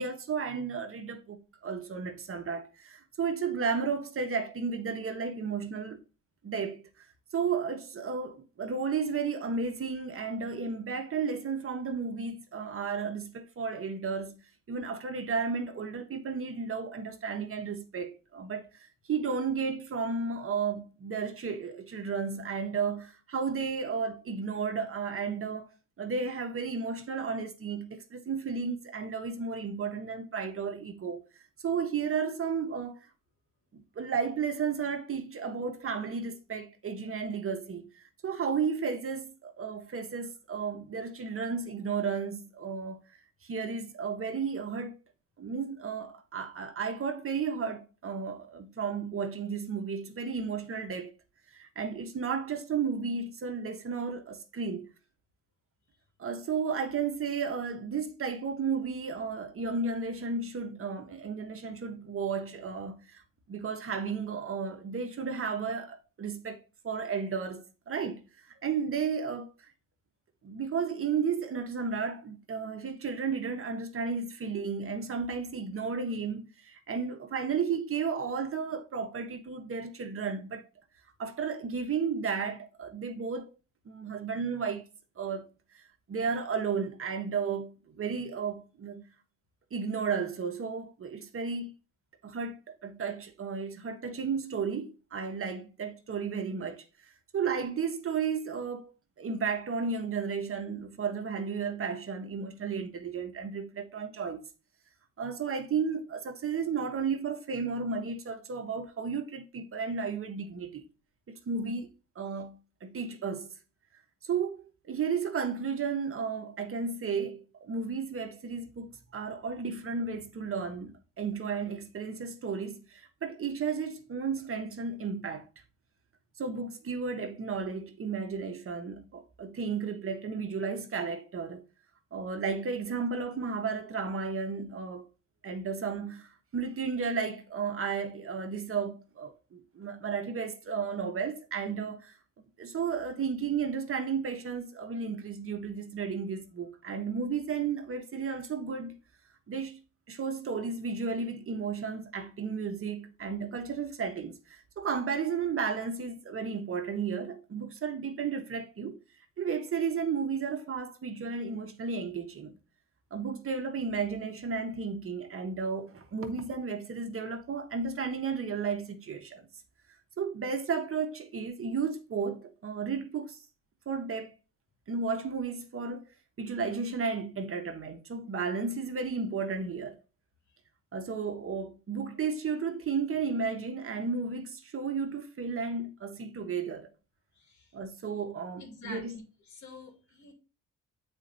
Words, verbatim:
also and uh, read a book also, Nat Samrat. So it's a glamour of stage acting with the real life emotional depth. So its uh, role is very amazing, and uh, impact and lesson from the movies uh, are respect for elders. Even after retirement, older people need love, understanding, and respect. Uh, but he don't get from uh, their chi- childrens, and uh, how they uh, ignored uh, and. Uh, they have very emotional honesty. Expressing feelings and love is more important than pride or ego. So here are some uh, life lessons are teach about family respect, aging, and legacy. So how he faces uh, faces uh, their children's ignorance. Uh, here is a very hurt. Means uh, I, I I got very hurt uh, from watching this movie. It's very emotional depth, and it's not just a movie. It's a lesson or a screen. Uh, so I can say uh, this type of movie uh, young generation should um, young generation should watch uh, because having uh, they should have a respect for elders, right? And they uh, because in this Natasamrat, uh, his children didn't understand his feeling, and sometimes he ignored him, and finally he gave all the property to their children. But after giving that, uh, they both mm, husband and wives uh, they are alone and uh, very uh, ignored also. So it's very hurt touch uh, it's heart touching story. I like that story very much. So like these stories uh, impact on young generation for the value your passion, emotionally intelligent, and reflect on choice. Uh, so I think success is not only for fame or money, it's also about how you treat people and live with dignity. It's movie uh, teach us. So here is a conclusion. Uh, I can say movies, web series, books are all different ways to learn, enjoy, and experience the stories, but each has its own strengths and impact. So books give a depth knowledge, imagination, uh, think, reflect, and visualize character. Uh, like an example of Mahabharat, Ramayan, uh, and uh, some Mrityunjay, like uh, I uh, this uh, uh, Marathi-based uh, novels, and uh, so uh, thinking, understanding, patience uh, will increase due to this reading this book. And movies and web series are also good. They sh- show stories visually with emotions, acting, music, and cultural settings. So comparison and balance is very important here. Books are deep and reflective, and web series and movies are fast, visual, and emotionally engaging. Uh, books develop imagination and thinking, and uh, movies and web series develop uh, understanding and real life situations. So best approach is use both. Uh, read books for depth and watch movies for visualization and entertainment. So balance is very important here. Uh, so, uh, book teach you to think and imagine, and movies show you to feel and uh, see together. Uh, so, um, there is Exactly. So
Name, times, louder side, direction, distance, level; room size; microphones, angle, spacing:
voice 1, 0.0-6.0 6.4-7.1 7.3-14.4 14.7-25.7 26.0-31.2 31.6-33.0 33.7-43.0 43.4-45.0 45.4-51.1 51.5-54.9 56.2-63.2 63.5-69.5 70.4-80.6 81.2-83.5 83.8-84.9 85.2-85.5 85.7-85.8 86.1-89.0 89.7-91.7 92.2-96.8 97.3-104.4 105.2-110.8 111.3-111.9 112.1-113.5 114.2-125.5 126.4-131.6 132.1-135.1 135.4-149.0 149.5-149.8 150.1-159.0 159.4-162.5 163.1-169.5 170.2-173.4 173.9-174.3 174.9-176.1 176.4-180.0 180.9-186.9 187.7-189.2, right 5 dB, 45° right, 1.3 m, -33 dB
voice 2, 188.6-189.2 189.5-190.3, left 2 dB, 70° left, 2.9 m, -46 dB
8.1 x 4.5 x 4.0 m
cardioid pair, 90°, 30 cm